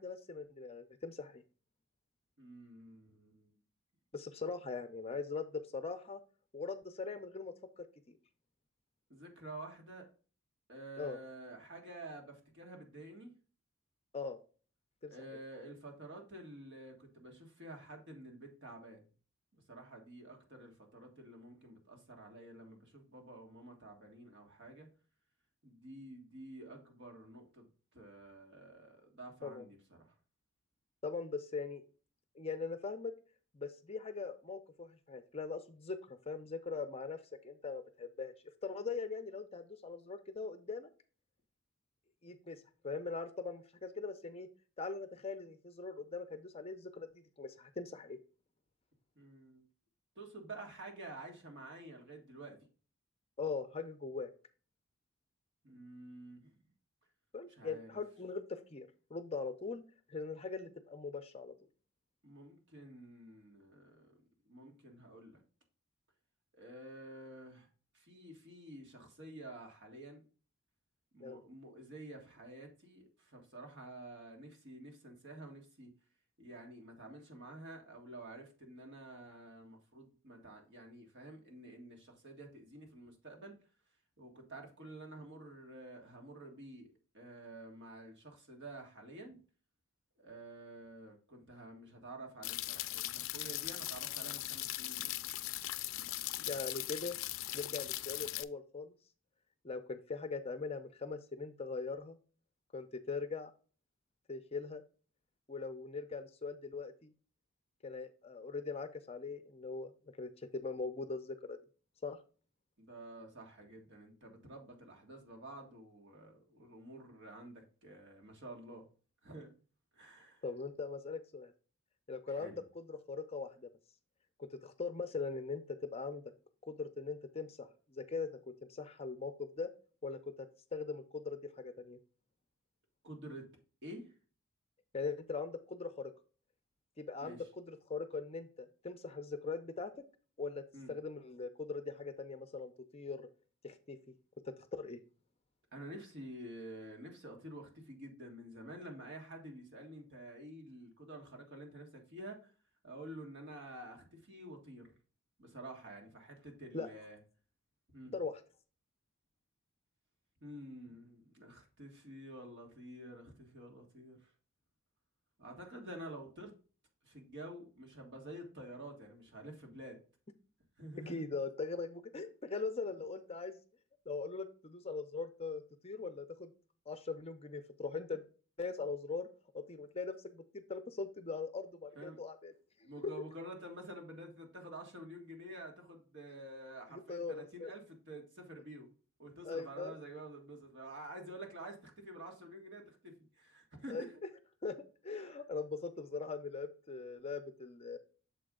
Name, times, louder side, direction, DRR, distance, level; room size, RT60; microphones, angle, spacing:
voice 1, 0.0-1.4 4.1-6.2 6.5-8.2 11.0-11.2 14.1-14.4 15.0-15.1 29.4-29.7 31.0-31.8 32.3-33.1 33.5-38.3 38.6-40.9 42.2-44.5 44.8-48.2 53.4-54.3 57.3-59.8 60.1-61.5 71.2-71.4 96.4-97.2 97.5-99.0 99.6-102.2 102.7-103.5 104.3-104.8 105.5-107.1 107.8-109.9 110.2-111.6 112.0-112.2 120.4-121.5 122.1-123.7 124.4-126.2 126.6-128.3 128.7-129.7 130.0-130.5 130.7-132.0 134.9-136.1 137.0-139.9 140.4-140.6 140.9-143.3 143.6-144.0 144.7-145.0 156.7-156.9 158.1-158.4 171.1-173.6 174.1-176.5 176.9-178.2 178.6-179.3 179.5-182.5 182.8-182.9 186.9-187.7 189.4-189.9 193.9-194.1 194.6-194.7 195.0-198.0, left 4 dB, 30° left, 9 dB, 0.6 m, -41 dB
voice 2, 2.4-3.6 9.1-10.1 10.7-13.3 15.1-19.1 19.5-24.9 25.6-30.1 49.2-49.7 50.2-52.6 55.6-56.5 57.5-58.0 62.2-64.2 64.5-65.4 66.5-67.7 67.9-70.2 71.1-75.9 76.4-83.6 84.2-89.4 90.2-95.1 112.8-118.8 119.2-119.5 119.9-120.4 122.3-122.6 133.0-133.5 133.8-134.1 137.2-137.4 140.7-140.9 145.7-152.5 152.8-154.9 155.4-157.2 157.9-158.1 160.4-164.3 165.4-166.5 167.0-170.0 170.8-171.3 182.0-182.2 182.8-188.9 189.2-194.2 195.1-195.4, right 1 dB, 60° right, 2 dB, 1.8 m, -50 dB
sound 1, 92.4-98.4, left 15 dB, 75° left, 0.4 m, -39 dB
6.9 x 4.4 x 3.7 m, 0.38 s
head